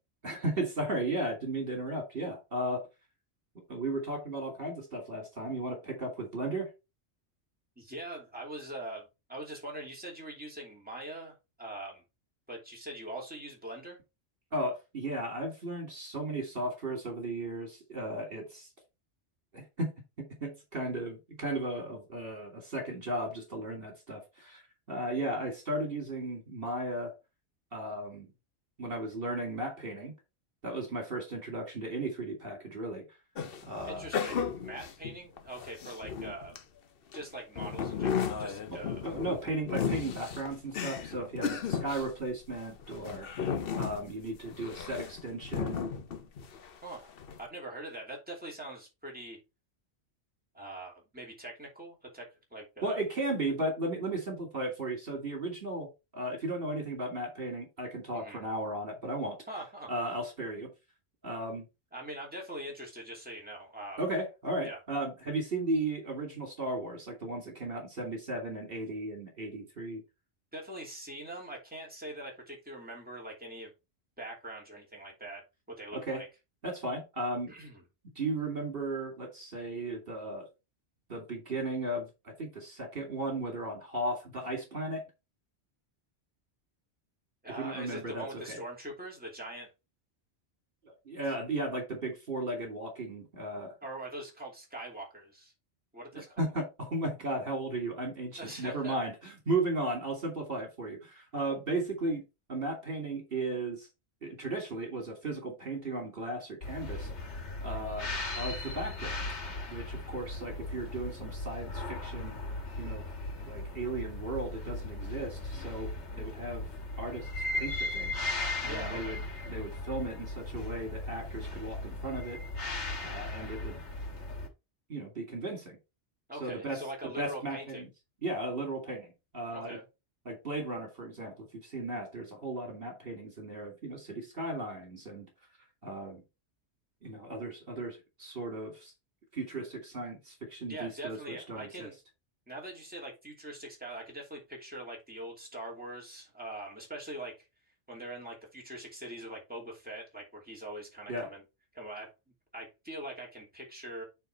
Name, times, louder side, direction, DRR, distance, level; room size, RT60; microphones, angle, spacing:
voice 1, 0.2-2.9 3.7-6.7 14.5-18.7 19.5-19.9 20.2-24.6 24.9-27.1 27.7-28.3 28.8-30.1 30.6-33.0 33.7-34.1 38.7-38.8 39.0-43.3 43.7-45.9 52.8-55.9 56.1-59.4 59.9-60.7 61.2-61.6 64.0-70.0 75.9-76.2 76.6-77.5 78.2-80.5 81.1-85.0 87.6-88.6 90.9-93.7 96.1-102.2 102.5-103.9 104.2-107.1 107.6-109.3 109.7-112.4 112.8-113.0 113.5-116.6 117.0-117.3 117.5-118.2 118.6-119.2 119.5-122.4 123.0-123.8 124.9-125.8 126.4-126.8 127.2-127.9 128.2-129.8 130.3-135.2 135.8-136.2 137.0-138.9 139.3-141.9 151.1-151.3, right 2 dB, 55° right, 2 dB, 2.6 m, -35 dB
voice 2, 7.8-12.0 12.5-14.0 33.8-36.6 37.1-39.0 46.8-47.1 47.4-49.4 50.5-53.0 58.1-58.4 59.5-59.9 61.9-64.0 64.6-64.8 70.5-73.7 74.2-75.4 75.8-76.3 77.5-77.8 87.4-89.7 93.8-95.5 95.9-96.4 98.4-99.0 118.6-119.2 126.3-127.8 129.5-129.8 140.7-142.0 142.5-147.3 147.9-151.4 151.7-152.1 152.5-154.0, right 1 dB, 10° right, -3 dB, 2.8 m, -43 dB
sound 1, 33.3-36.6 37.1-46.7 47.1-47.4, left 7 dB, 60° left, 0.9 m, -35 dB
sound 2, 106.6-124.5, left 2 dB, 85° left, 1.7 m, -37 dB
9.0 x 3.5 x 4.4 m, 0.26 s
omnidirectional pair, 1.1 m